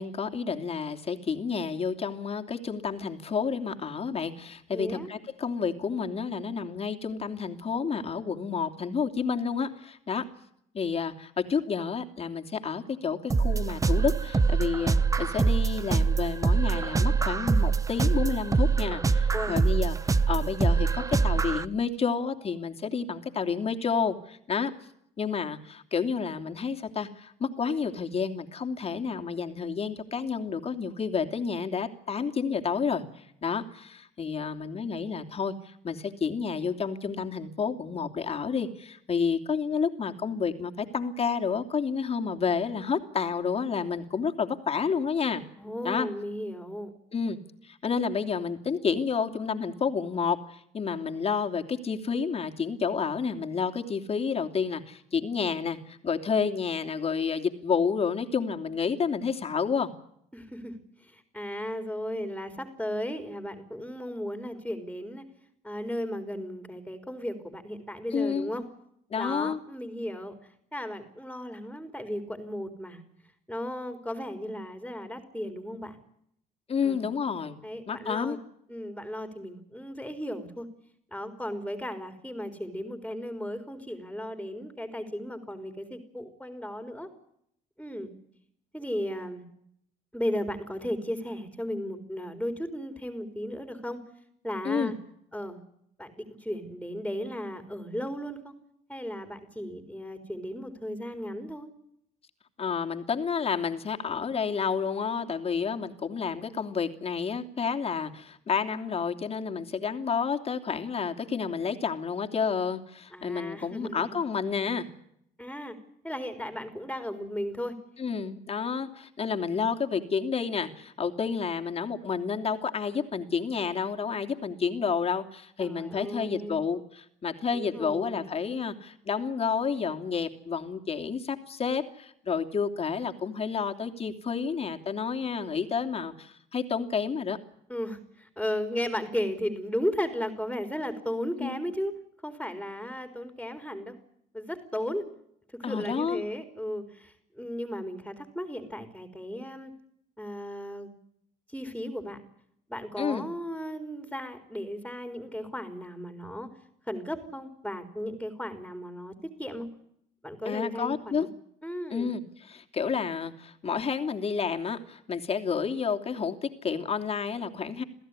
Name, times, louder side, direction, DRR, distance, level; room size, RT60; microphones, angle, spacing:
voice 1, 0.0-10.3 10.7-24.7 25.2-45.4 45.8-46.1 47.1-47.4 47.6-59.9 68.1-68.5 69.1-69.6 76.7-77.6 77.9-78.4 94.6-95.0 102.6-114.9 118.0-137.4 141.4-141.5 145.6-146.2 153.0-153.3 160.4-161.3 161.9-167.8, left 6 dB, 35° left, 5 dB, 2.9 m, -30 dB
voice 2, 4.7-5.1 19.3-19.6 45.6-46.9 60.3-65.2 65.6-68.6 69.2-73.0 73.5-76.0 76.8-77.0 77.6-78.4 78.7-80.7 81.1-87.1 87.8-88.1 88.7-89.4 90.1-94.0 94.4-95.0 95.3-95.6 96.0-98.5 98.9-101.7 113.1-114.1 115.4-115.8 116.0-117.8 125.6-126.6 127.5-128.3 137.7-142.0 142.2-143.9 144.3-145.1 145.5-149.7 150.2-150.9 151.5-152.2 152.7-156.5 156.9-159.7 160.2-161.3 161.6-162.2, equal, ahead, 7 dB, 4.1 m, -35 dB
sound 1, 13.3-21.6, right 4 dB, 20° right, 1.0 m, -24 dB
28.0 x 16.0 x 9.8 m, 0.71 s
cardioid pair, 110°, 17 cm